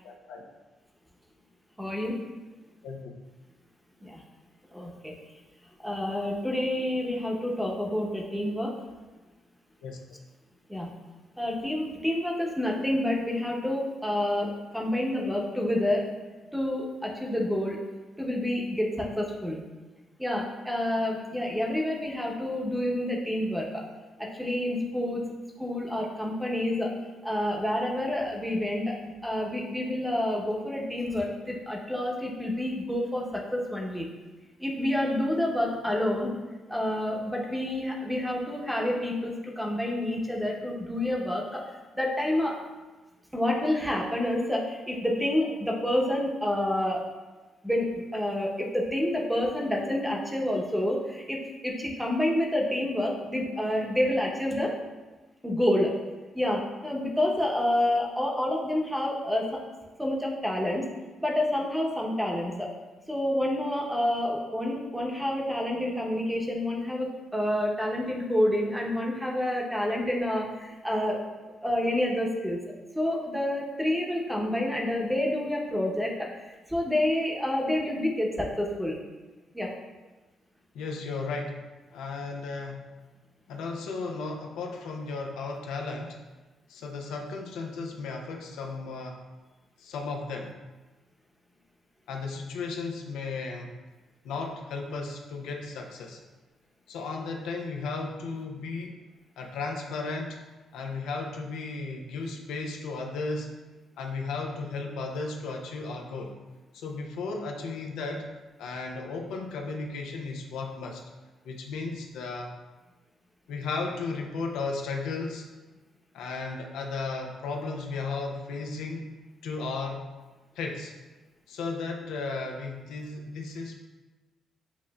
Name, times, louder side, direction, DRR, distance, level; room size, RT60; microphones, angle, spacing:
voice 1, 0.0-0.5 2.8-3.1 9.8-10.0 80.7-81.6 81.9-82.8 83.5-86.2 86.7-89.2 89.8-90.5 92.1-93.7 94.2-96.2 96.9-98.9 99.4-100.4 100.7-103.5 104.0-106.4 106.7-108.3 108.6-111.0 111.4-112.5 113.5-115.4 116.1-119.1 119.4-120.0 120.6-120.9 121.5-123.7, left 3 dB, 85° left, 2 dB, 0.5 m, -35 dB
voice 2, 1.8-2.2 4.0-4.2 4.7-5.1 5.8-8.8 10.7-10.9 11.4-16.1 16.5-17.8 18.2-19.6 20.2-23.8 24.2-27.0 27.2-34.1 34.6-36.4 36.7-41.6 41.9-42.6 43.3-47.0 47.6-54.7 55.4-56.0 56.3-59.6 60.0-60.9 61.2-62.7 63.1-71.2 71.6-72.6 72.9-79.0 79.5-79.7, left 1 dB, 5° right, -1 dB, 0.8 m, -28 dB
7.1 x 2.5 x 2.3 m, 1.2 s
cardioid pair, 90°, 0 cm